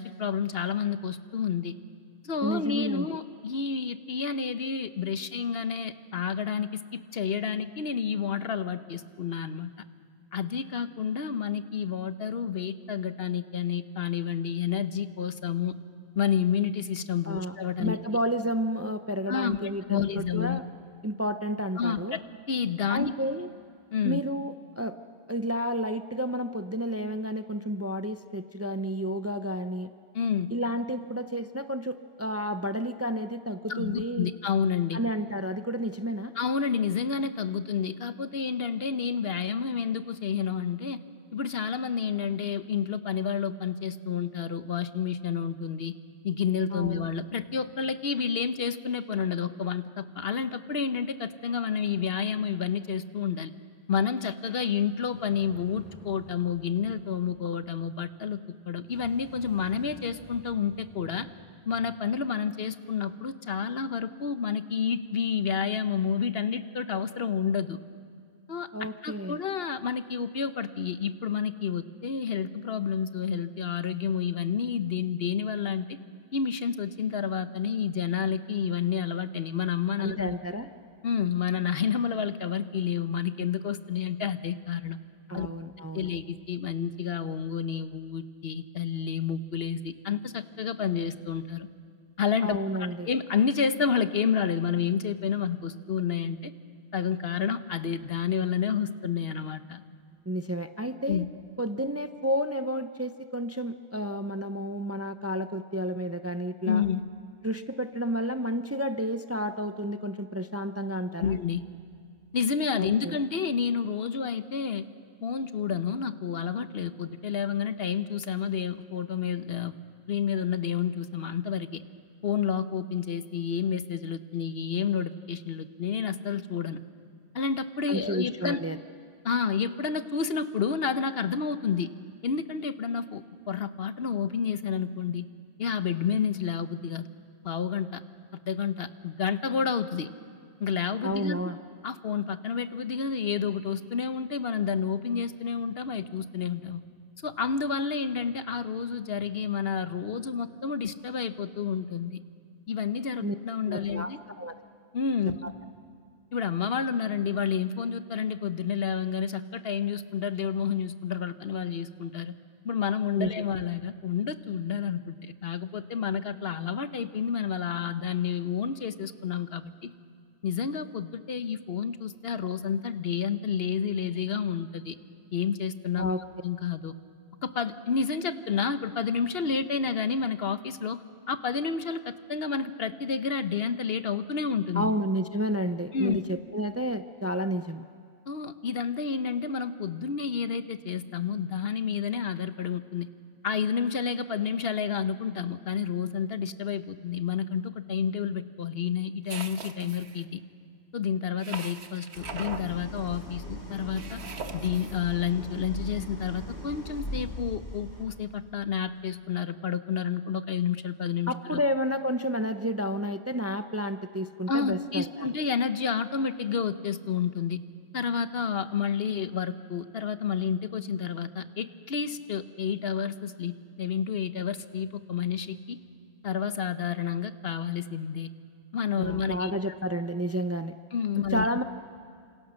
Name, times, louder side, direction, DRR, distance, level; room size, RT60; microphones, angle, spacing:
voice 1, 0.0-1.8 2.2-9.7 10.3-15.8 16.2-18.0 19.3-20.6 21.8-22.2 22.5-23.1 23.9-24.2 30.1-30.5 33.7-35.0 36.4-41.0 41.3-45.9 46.2-53.5 53.9-58.4 58.7-61.3 61.7-67.8 68.5-76.0 76.3-80.3 81.0-85.0 85.3-85.5 85.9-91.7 92.2-92.6 93.1-96.5 96.9-99.8 101.1-101.3 106.6-107.0 111.2-111.6 112.3-114.9 115.2-119.7 120.1-121.8 122.2-126.8 127.3-128.6 129.2-131.9 132.2-135.2 135.6-137.0 137.4-138.0 138.4-140.1 140.6-141.4 141.8-146.8 147.2-152.2 152.7-154.2 154.9-155.4 156.3-162.3 162.6-169.9 170.4-174.9 175.3-176.1 176.4-176.9 177.4-181.0 181.3-184.9 185.9-186.2 188.3-193.1 193.4-200.4 200.9-204.2 204.5-211.6 214.5-217.6 217.9-225.8 226.2-228.3 228.7-229.5 230.9-231.5, left 7 dB, 65° left, 11 dB, 1.1 m, -30 dB
voice 2, 2.4-3.2 17.3-20.6 21.0-22.2 22.9-23.5 24.0-25.0 25.3-29.9 30.5-34.3 34.9-36.3 46.7-47.1 68.7-69.4 80.0-80.7 85.3-86.1 92.4-93.1 100.3-101.2 101.6-106.8 107.4-111.4 112.8-113.1 127.9-128.8 141.0-141.6 153.2-153.3 153.7-154.1 154.4-154.5 155.4-155.5 163.1-163.3 176.0-176.2 184.7-187.8 211.3-215.3 229.0-230.8 231.3-231.6, equal, 20° right, 9 dB, 0.5 m, -31 dB
sound 1, 54.9-58.0 58.9-61.6, left 1 dB, 15° left, 5.1 m, -53 dB
sound 2, 199.3-200.2 201.4-202.7 204.0-205.0, right 5 dB, 80° right, 1.4 m, -40 dB
Idling, 202.1-208.2, left 1 dB, 90° left, 4.4 m, -39 dB
29.5 x 26.5 x 6.4 m, 2.2 s
omnidirectional pair, 1.1 m